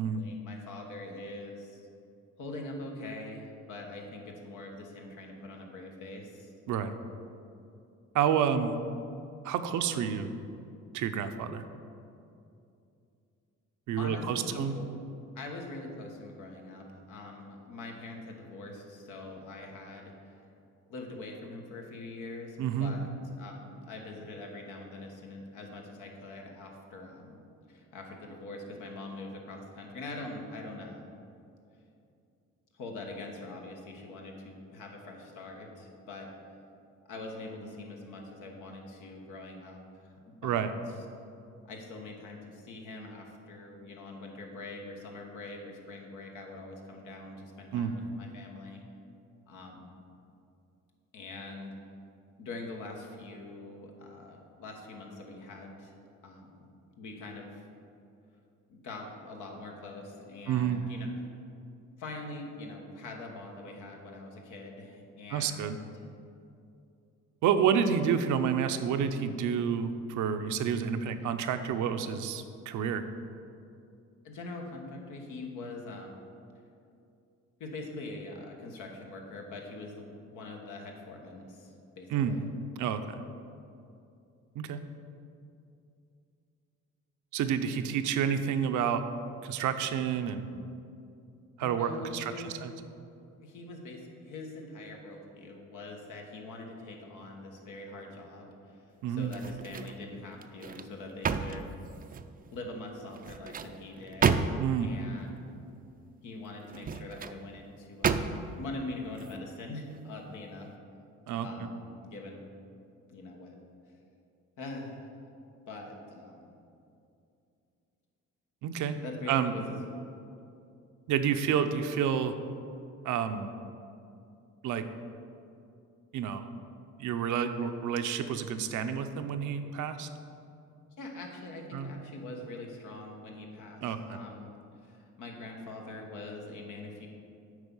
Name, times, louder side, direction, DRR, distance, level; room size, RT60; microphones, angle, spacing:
voice 1, 0.0-1.8 2.4-6.5 14.0-15.0 15.3-20.5 20.9-23.1 23.4-27.4 27.7-31.2 32.7-36.3 37.1-40.7 41.6-48.8 49.5-49.9 51.1-51.7 52.4-56.0 56.2-56.7 57.0-57.6 58.7-61.1 62.0-65.8 74.2-76.3 77.6-82.4 91.6-92.7 93.4-101.8 102.5-105.4 106.2-110.7 111.4-112.4 113.1-113.6 114.6-115.1 115.7-116.5 119.0-119.8 131.0-134.5 134.8-137.1, left 2 dB, 85° left, 1 dB, 1.3 m, -43 dB
voice 2, 8.1-8.7 9.4-10.3 10.9-11.6 13.9-14.8 22.6-23.0 40.4-40.7 47.7-47.9 60.5-60.8 65.3-65.8 67.4-73.0 82.1-82.3 82.8-83.2 84.5-84.8 87.3-89.0 89.4-90.5 91.6-92.7 99.0-99.3 104.6-104.9 111.3-111.7 118.6-119.0 119.3-119.5 121.1-122.3 123.0-123.5 124.6-124.8 126.1-126.5 127.0-130.1 131.7-131.9 133.8-134.2, right 8 dB, 80° right, 8 dB, 0.6 m, -29 dB
sound 1, 99.2-100.0 100.4-102.4 103.1-104.8 106.6-107.4 108.0-108.6 109.1-109.3, right 6 dB, 30° right, 0.4 m, -31 dB
8.1 x 4.8 x 5.4 m, 2.6 s
cardioid pair, 90°, 30 cm